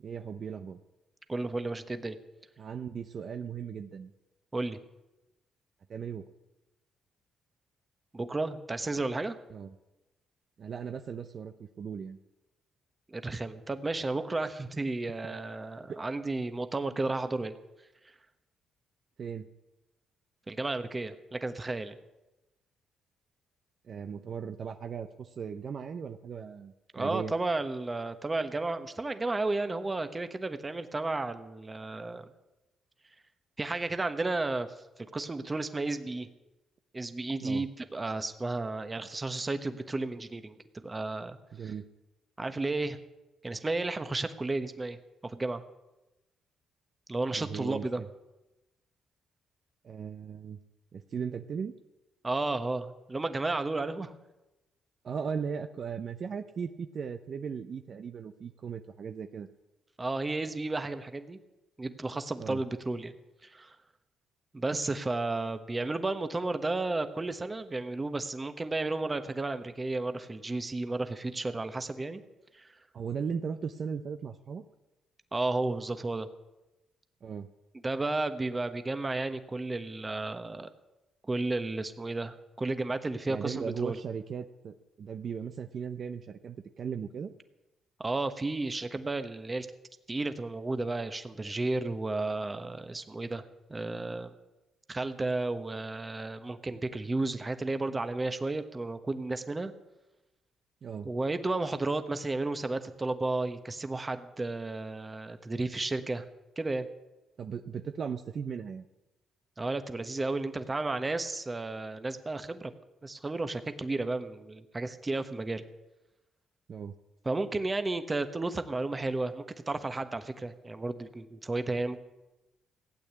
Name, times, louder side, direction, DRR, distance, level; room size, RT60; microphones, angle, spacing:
voice 1, 0.0-0.8 2.6-4.1 5.9-6.3 9.5-9.7 10.6-12.2 15.9-16.0 19.2-19.5 23.9-27.3 37.4-37.6 41.5-41.8 47.3-48.1 49.8-50.6 50.9-51.7 55.0-59.5 62.4-62.6 72.9-74.6 77.2-77.5 83.3-87.3 100.8-101.1 107.4-108.9 116.7-116.9, right 6 dB, 50° right, 8 dB, 0.7 m, -37 dB
voice 2, 1.3-2.2 4.5-4.8 8.1-9.4 13.1-17.5 20.5-22.0 26.9-32.3 33.6-34.7 35.1-36.3 36.9-40.6 40.8-41.7 42.4-43.0 43.4-45.0 45.2-45.6 47.1-48.0 52.2-54.1 60.0-61.4 61.8-63.1 63.4-63.8 64.5-72.2 72.5-72.7 75.3-76.3 77.8-80.7 81.3-84.0 88.0-89.7 90.1-94.3 94.9-99.7 101.0-106.2 106.6-106.9 109.6-112.7 113.0-115.6 117.2-122.0, right 2 dB, 20° right, 9 dB, 1.2 m, -33 dB
16.0 x 8.6 x 8.3 m, 1.0 s
cardioid pair, 90°, 0 cm